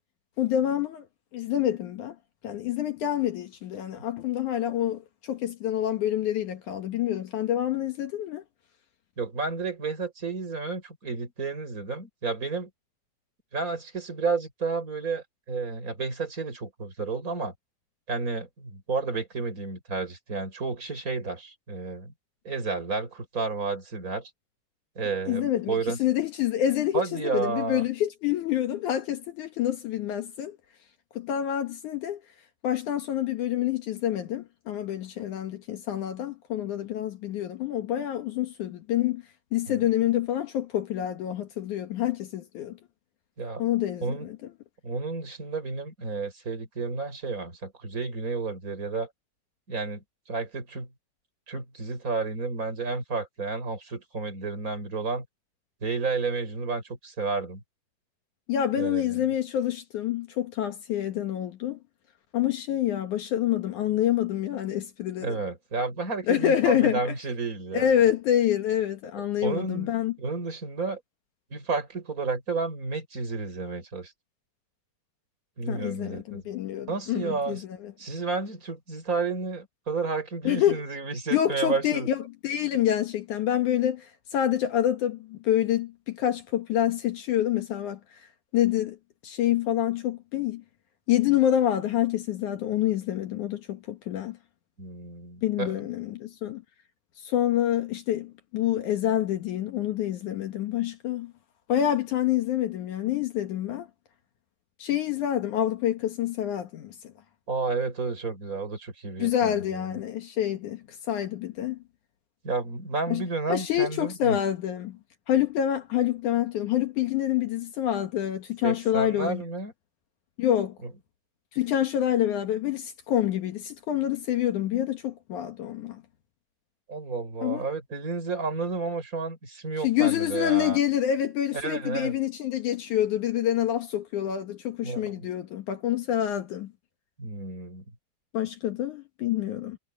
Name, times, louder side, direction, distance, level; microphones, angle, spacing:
voice 1, 0.4-1.1 1.3-2.2 2.4-8.4 25.3-30.6 31.1-32.2 32.6-39.2 39.5-42.8 43.6-44.5 58.5-61.8 62.3-65.4 66.3-67.0 67.7-70.2 75.7-77.9 80.4-80.8 81.3-88.0 88.5-89.0 89.2-90.6 91.1-94.4 95.4-96.6 97.2-101.3 101.7-103.9 104.8-107.0 109.2-111.8 113.1-115.0 115.3-119.4 120.4-120.8 121.5-126.0 127.4-127.7 129.8-136.7 138.3-139.8, left 11 dB, 65° left, 2.2 m, -27 dB
voice 2, 9.2-12.7 13.5-17.5 18.1-22.1 22.4-24.3 25.0-26.0 26.9-27.9 39.7-39.9 43.4-43.7 44.0-44.3 44.8-49.1 49.7-50.9 51.5-55.2 55.8-57.6 58.8-59.2 65.2-67.9 69.4-69.9 70.2-71.0 71.5-74.1 75.6-76.4 76.9-77.6 78.0-82.1 94.8-95.9 107.5-110.0 112.4-114.4 118.6-119.7 120.8-120.9 126.9-130.8 131.5-132.1 134.8-135.3 137.2-137.8, right 4 dB, 20° right, 5.7 m, -31 dB
omnidirectional pair, 4.7 m